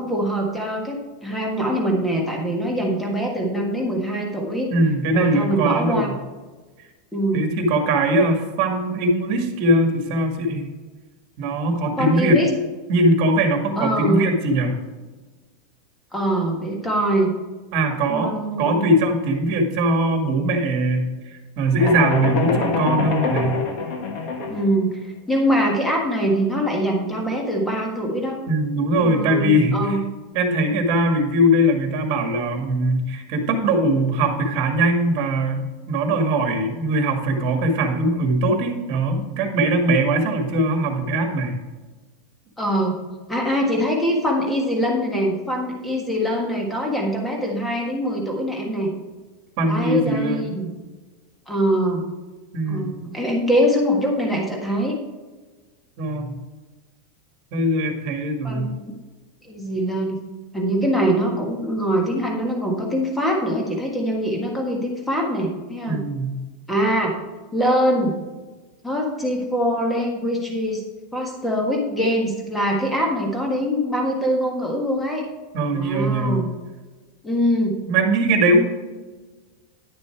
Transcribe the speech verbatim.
Phù hợp cho cái hai em nhỏ nhà mình nè, tại vì nó dành cho bé từ năm đến mười hai tuổi, Ừ, cái này mà mình sao mình bỏ có qua. rồi. Ừ. Thế thì có cái uh, Fun English kia thì sao chị? Nó có Fun tiếng Việt, English, nhìn có vẻ nó không có tiếng ờ, Việt gì nhỉ? ờ, để coi. À có, có tùy chọn tiếng Việt cho bố mẹ uh, dễ dàng để hỗ trợ con hơn này. Ừ. Nhưng mà cái app này thì nó lại dành cho bé từ ba tuổi đó. Ừ, đúng rồi, tại vì Ờ, em thấy người ta review đây là người ta bảo là ừm, cái tốc độ học thì khá nhanh và nó đòi hỏi người học phải có cái phản ứng ứng tốt ý. Đó, các bé đang bé quá chắc là chưa học được cái app này. ờ. À, à, chị thấy cái Fun Easy Learn này nè, Fun Easy Learn này có dành cho bé từ hai đến mười tuổi nè em nè. Fun Đây Easy đây. Learn. Ờ, Ừ. ờ. Em em kéo xuống một chút này là em sẽ thấy Rồi. Bây giờ em thấy rồi. Fun Easy Learn. Hình như cái này nó cũng ngoài tiếng Anh nó còn có tiếng Pháp nữa, chị thấy trên giao diện nó có ghi tiếng Pháp này, thấy Ừ. không? À, learn thirty-four languages faster with games, là cái app này có đến ba mươi tư ngôn ngữ luôn ấy. Ờ, nhiều nhiều. Wow. Ừ. Mà em nghĩ cái đấy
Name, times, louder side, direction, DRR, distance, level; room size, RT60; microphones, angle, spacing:
voice 1, 0.0-4.7 5.1-6.1 7.1-7.6 12.0-12.5 13.8-14.3 16.1-17.3 18.1-18.9 24.4-28.4 29.0-30.0 42.6-43.0 43.3-48.9 49.6-50.7 51.5-52.0 52.7-55.0 58.4-58.9 59.5-60.2 60.5-66.0 66.7-67.1 67.5-68.1 68.8-70.8 71.1-75.2 75.7-76.5 77.2-77.8, equal, 5° left, 0 dB, 1.5 m, -23 dB
voice 2, 4.7-6.2 7.3-10.7 11.4-12.4 12.9-14.7 17.7-23.6 28.5-30.0 30.3-41.6 49.6-50.5 52.5-52.9 56.0-56.4 57.5-58.7 65.9-66.4 75.5-76.4 77.9-78.6, right 1 dB, 40° right, 4 dB, 1.9 m, -21 dB
sound 1, 21.8-24.7, left 3 dB, 40° left, 1.4 m, -25 dB
11.0 x 6.9 x 4.6 m, 1.3 s
supercardioid pair, 170°, 0 cm